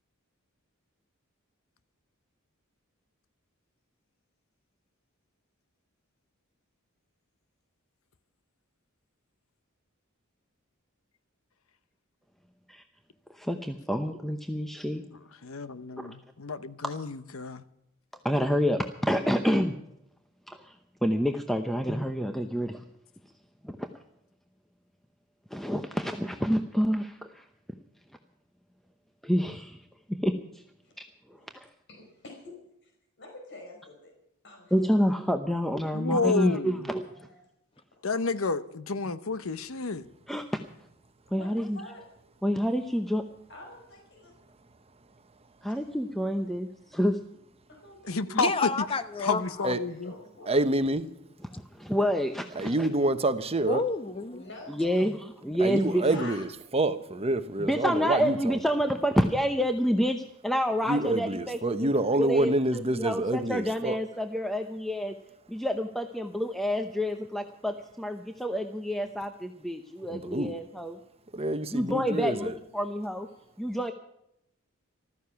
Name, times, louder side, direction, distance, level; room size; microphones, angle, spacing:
voice 1, 13.4-15.1 16.0-16.1 18.2-19.7 20.5-20.7 21.0-22.8 23.6-23.8 25.5-27.4 29.2-29.8 30.2-30.3 34.7-37.0 40.3-40.5 41.3-41.8 42.4-43.2 45.6-47.2 51.8-52.9 54.7-56.0 57.6-61.9 62.2-65.1 65.5-71.0 71.7-73.3 73.6-73.9, equal, ahead, 0.8 m, -28 dB
voice 2, 15.4-17.6 35.9-36.9 38.0-40.1 48.1-48.5 49.2-50.1, left 4 dB, 75° left, 0.9 m, -30 dB
voice 3, 31.3-32.5 32.8-32.9 33.2-34.1 34.4-34.7 37.0-37.4 37.9-38.1 41.3-42.4 43.5-44.3 45.7-45.8 46.9-47.0 47.7-48.4 49.4-49.5 49.9-50.6 54.4-55.1 55.7-56.4 72.6-73.0 73.3-73.5, left 2 dB, 60° left, 4.7 m, -47 dB
voice 4, 48.3-49.7 53.6-54.5, left 3 dB, 25° left, 1.0 m, -30 dB
voice 5, 50.5-51.0 52.6-53.8 55.6-56.5 56.7-58.6 60.9-64.0 70.1-70.5 71.3-72.5, right 2 dB, 30° right, 1.0 m, -27 dB
14.5 x 13.5 x 5.8 m
head